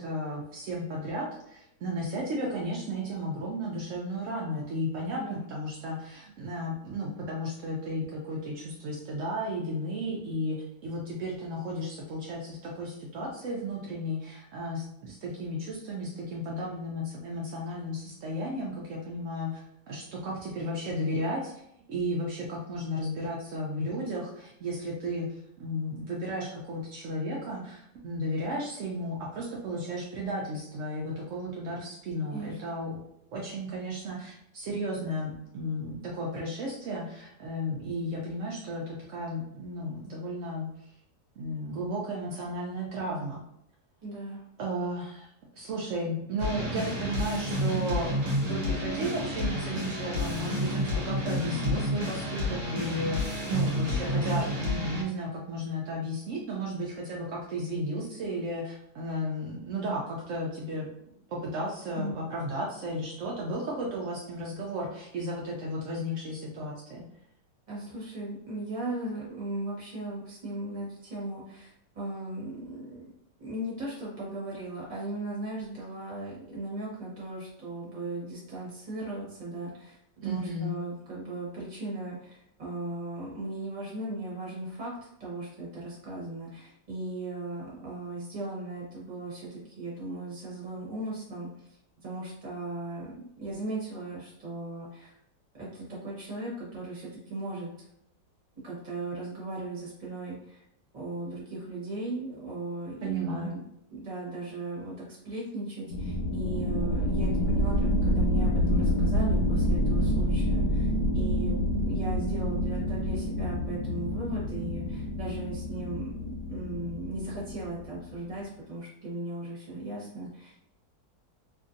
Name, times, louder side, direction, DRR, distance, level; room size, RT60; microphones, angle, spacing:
voice 1, 0.0-19.6 19.9-21.5 21.9-25.3 25.6-33.0 33.3-40.7 41.4-43.4 44.6-60.9 61.3-67.0 80.2-80.7 103.0-103.5, equal, 80° right, -2 dB, 0.6 m, -34 dB
voice 2, 5.2-5.5 32.3-32.6 44.0-44.4 61.9-62.2 67.7-73.0 73.4-80.0 80.2-91.7 92.0-95.1 95.6-97.7 98.6-100.6 100.9-103.6 103.9-120.6, right 2 dB, 30° right, -6 dB, 1.0 m, -37 dB
sound 1, 46.4-55.0, left 1 dB, 55° right, 1.0 m, -30 dB
sound 2, 105.9-118.2, equal, 65° left, 1.3 m, -28 dB
2.8 x 2.5 x 2.5 m, 0.75 s
omnidirectional pair, 1.9 m